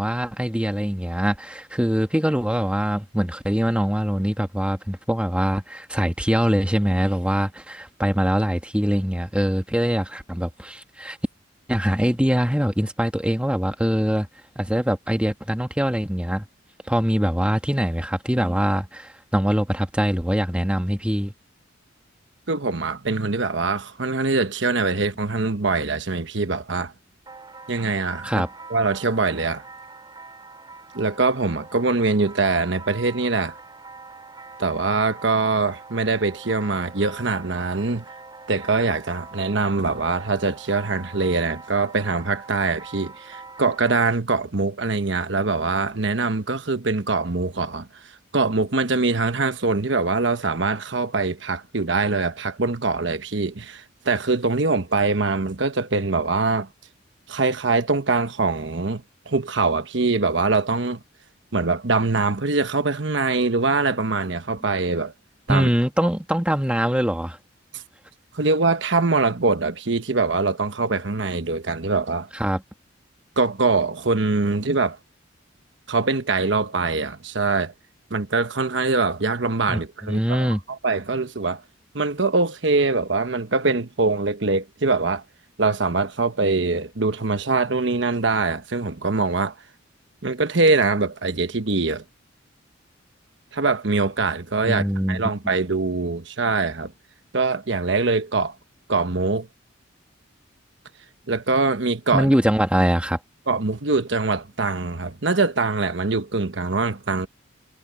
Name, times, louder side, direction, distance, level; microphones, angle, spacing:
voice 1, 0.0-11.2 11.7-14.3 14.5-16.4 16.9-21.3 28.2-28.5 65.5-67.4 72.3-72.6 79.7-80.6 94.6-95.5 102.1-103.2, equal, 5° right, 1.6 m, -23 dB
voice 2, 22.5-26.9 27.7-28.4 28.7-29.6 30.9-33.5 34.6-38.0 38.5-47.9 48.3-56.7 57.3-61.0 61.5-65.1 65.5-65.7 68.3-72.3 73.4-75.0 75.9-77.7 78.1-80.6 80.8-81.6 81.9-85.2 85.6-89.5 90.2-92.0 93.5-96.9 97.3-98.5 98.9-99.5 101.3-102.3 103.5-107.3, right 3 dB, 65° right, 1.2 m, -23 dB
sound 1, 27.3-44.1, right 3 dB, 20° right, 3.0 m, -43 dB
head